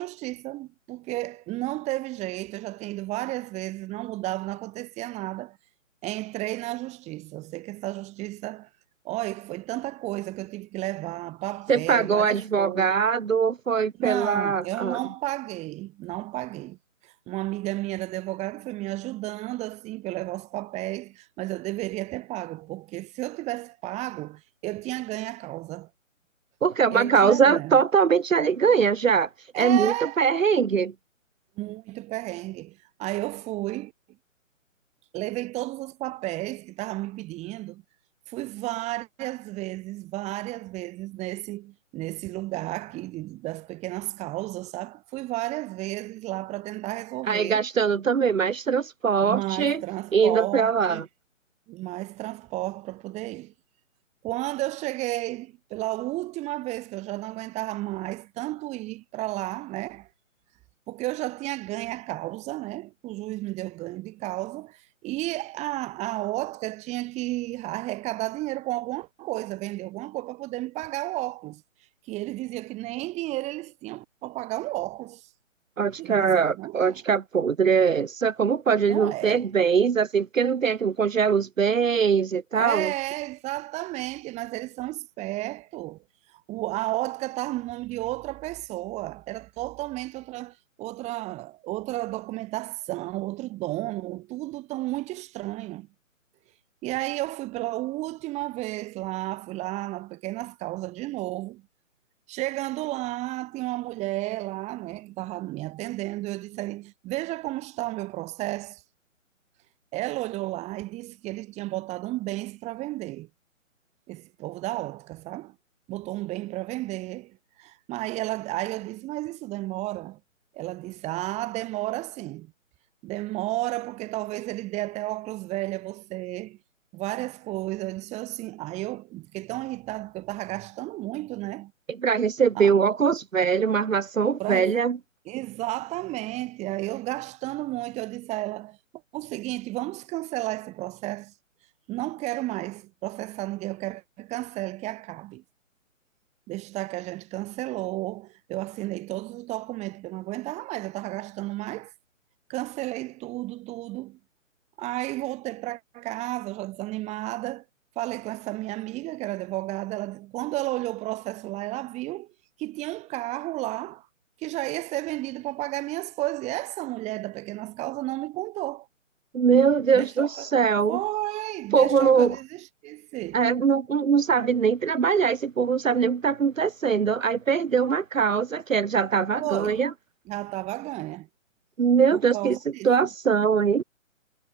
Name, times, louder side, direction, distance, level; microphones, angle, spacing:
voice 1, 0.0-5.6 6.0-8.7 9.0-12.9 14.0-16.8 17.0-25.9 26.9-27.8 29.5-30.2 31.6-33.9 35.1-37.8 38.3-47.6 49.2-51.0 51.7-53.5 54.2-60.1 60.9-71.6 72.1-75.3 76.0-77.0 78.8-79.5 82.5-86.0 86.5-95.9 96.8-101.6 102.3-108.8 109.9-113.3 114.1-115.5 115.9-120.2 120.5-122.5 123.0-126.6 126.9-131.7 132.5-132.8 134.4-134.8 135.3-138.8 139.1-141.3 141.9-145.4 146.5-151.9 152.5-154.2 154.8-157.6 158.0-162.3 162.6-164.1 164.4-168.9 169.9-170.5 170.9-173.4 179.4-179.8 180.3-181.3 182.1-182.9, right 18 dB, 15° right, 7.9 m, -32 dB
voice 2, 11.7-15.0 26.6-29.3 29.6-30.9 47.3-49.8 50.1-51.0 75.8-82.9 132.0-135.0 169.3-171.0 171.7-172.4 173.3-179.9 181.8-182.6 182.8-183.8, right 6 dB, 80° right, 0.9 m, -22 dB
figure-of-eight pair, 145°, 39 cm